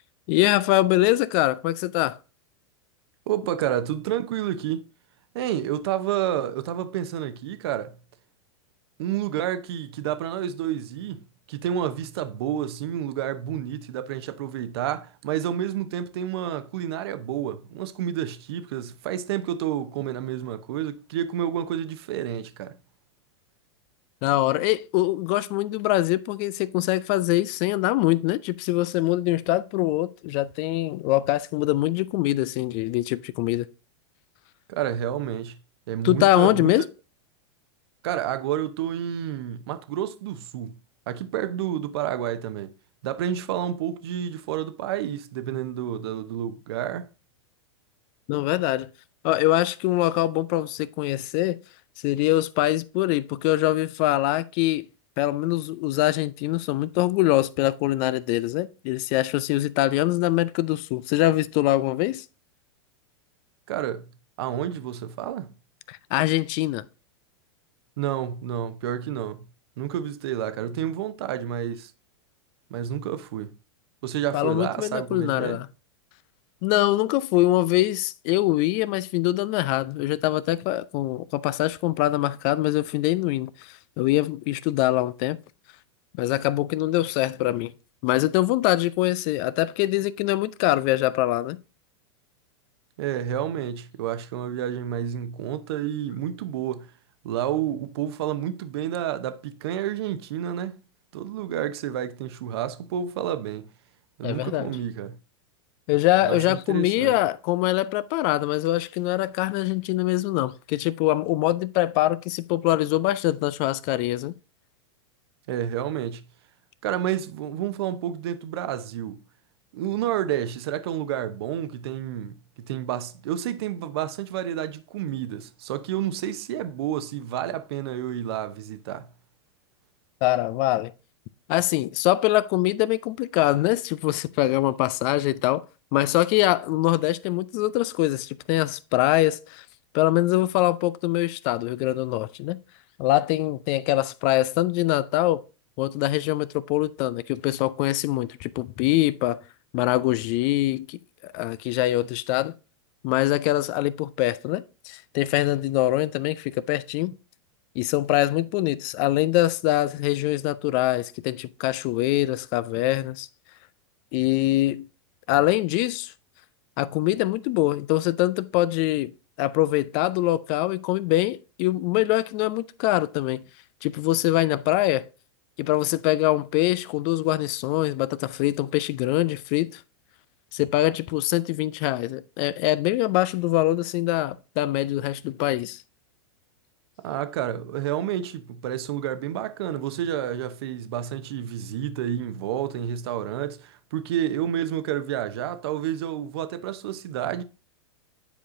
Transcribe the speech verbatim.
E aí, Rafael, beleza, cara? Como é que você tá? Opa, cara, tudo tranquilo aqui. Hein, eu tava, eu tava pensando aqui, cara, um lugar que, que dá pra nós dois ir, que tem uma vista boa, assim, um lugar bonito que dá pra gente aproveitar, mas ao mesmo tempo tem uma culinária boa, umas comidas típicas. Faz tempo que eu tô comendo a mesma coisa, queria comer alguma coisa diferente, cara. Da hora. E, eu gosto muito do Brasil porque você consegue fazer isso sem andar muito, né? Tipo, se você muda de um estado para o outro, já tem locais que muda muito de comida, assim, de, de tipo de comida. Cara, realmente, é Tu tá muita, onde muita. mesmo? Cara, agora eu tô em Mato Grosso do Sul, aqui perto do, do Paraguai também. Dá pra gente falar um pouco de, de fora do país, dependendo do, do do lugar. Não, verdade. Ó, eu acho que um local bom para você conhecer seria os países por aí, porque eu já ouvi falar que, pelo menos, os argentinos são muito orgulhosos pela culinária deles, né? Eles se acham assim os italianos da América do Sul. Você já visitou lá alguma vez? Cara, aonde você fala? Argentina. Não, não, pior que não. Nunca visitei lá, cara. Eu tenho vontade, mas, mas nunca fui. Você já foi Falam muito lá, bem da sabe como é que culinária é? lá. Não, nunca fui. Uma vez eu ia, mas findou dando errado. Eu já estava até com a, com- com a passagem comprada, marcada, mas eu findei não indo. Eu ia estudar lá um tempo, mas acabou que não deu certo para mim. Mas eu tenho vontade de conhecer, até porque dizem que não é muito caro viajar para lá, né? É, realmente. Eu acho que é uma viagem mais em conta e muito boa. Lá o, o povo fala muito bem da, da picanha argentina, né? Todo lugar que você vai que tem churrasco, o povo fala bem. Eu É nunca verdade. comi, cara. Eu já, eu já Bastante interessante. comia como ela é preparada, mas eu acho que não era carne argentina mesmo, não. Porque, tipo, a- o modo de preparo que se popularizou bastante nas churrascarias, né? É, realmente. Cara, mas v- vamos falar um pouco dentro do Brasil. O Nordeste, será que é um lugar bom que tem que tem bas- eu sei que tem ba- bastante variedade de comidas, só que eu não sei se é boa, se vale a pena eu ir lá visitar. Cara, vale. Assim, só pela comida é bem complicado, né? Se tipo, você pagar uma passagem e tal. Mas só que a- o Nordeste tem muitas outras coisas. Tipo, tem as praias. Pelo menos eu vou falar um pouco do meu estado, Rio Grande do Norte, né? Lá tem, tem aquelas praias tanto de Natal quanto da região metropolitana, que o pessoal conhece muito. Tipo Pipa, Maragogi, que, aqui já é em outro estado. Mas aquelas ali por perto, né? Tem Fernando de Noronha também, que fica pertinho. E são praias muito bonitas, além das, das regiões naturais, que tem tipo cachoeiras, cavernas. E além disso, a comida é muito boa. Então você tanto pode aproveitar do local e come bem. E o melhor é que não é muito caro também. Tipo, você vai na praia e para você pegar um peixe com duas guarnições, batata frita, um peixe grande frito, você paga tipo cento e vinte reais. É, é bem abaixo do valor assim da, da média do resto do país. Ah, cara, realmente, tipo, parece ser um lugar bem bacana. Você já, já fez bastante visita aí em volta, em restaurantes, porque eu mesmo eu quero viajar, talvez eu vou até para sua cidade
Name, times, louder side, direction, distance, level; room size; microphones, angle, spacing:
voice 1, 0.3-2.2 24.2-33.7 36.0-36.9 48.3-48.9 49.2-51.6 52.0-54.8 55.2-62.2 65.9-66.8 74.3-75.7 76.6-85.4 86.2-87.7 88.0-91.6 104.2-104.7 105.9-114.3 130.2-130.9 131.5-135.6 135.9-139.6 139.9-142.6 143.0-145.4 145.8-149.4 149.7-152.5 153.0-157.1 157.8-163.3 164.1-164.9 165.3-166.1 166.8-169.1 169.4-173.4 173.8-175.1 175.6-179.8 180.5-185.8, left 16 dB, 45° left, 0.5 m, -23 dB
voice 2, 3.3-4.8 5.3-8.0 9.0-11.2 11.5-22.8 34.7-35.6 35.9-36.7 38.0-40.8 41.1-42.7 43.0-47.1 63.7-64.0 64.4-65.5 68.0-69.4 69.8-71.9 72.7-73.5 74.0-75.6 93.0-96.9 97.2-100.8 101.1-103.7 104.2-105.1 106.2-107.1 115.5-116.2 116.8-119.2 119.7-122.3 122.6-129.1 187.0-197.4, right 10 dB, 60° right, 0.8 m, -29 dB
10.0 x 4.8 x 2.6 m
hypercardioid pair, 100°, 15 cm